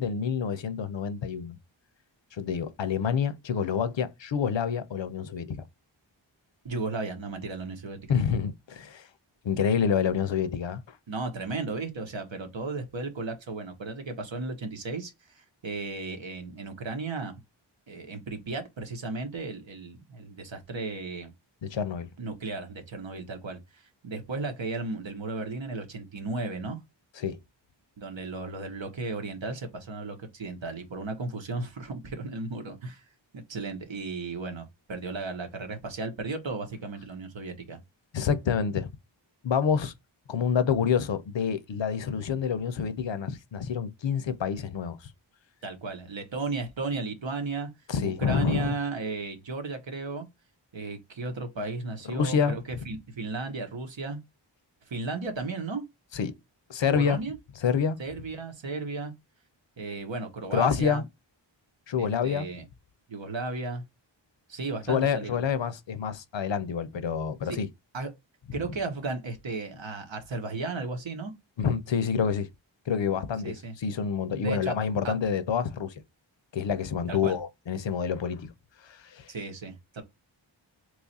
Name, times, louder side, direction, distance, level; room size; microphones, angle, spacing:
voice 1, 0.0-1.6 2.3-5.6 8.1-9.1 9.4-11.0 21.6-22.1 27.2-27.4 38.1-38.9 39.4-39.9 40.3-45.1 47.9-48.7 52.0-52.5 56.1-56.3 56.7-57.2 57.6-58.0 60.5-61.0 61.9-62.5 64.9-67.7 68.6-68.7 71.6-72.5 72.9-75.9 76.5-78.5 78.8-79.3, left 7 dB, 65° left, 0.6 m, -28 dB
voice 2, 6.6-8.0 11.1-17.4 17.9-21.3 22.2-26.8 28.0-33.0 33.3-37.8 45.6-47.7 48.0-50.3 50.7-54.2 54.9-55.9 56.9-57.4 58.0-59.1 59.8-61.1 62.0-62.6 63.1-63.8 64.5-65.4 67.5-67.6 67.9-68.1 68.5-71.3 73.4-73.8 74.4-74.8 75.0-75.2 77.1-77.4 79.3-80.0, right 3 dB, 70° right, 1.0 m, -35 dB
3.1 x 2.4 x 4.0 m
wide cardioid pair, 60°, 48 cm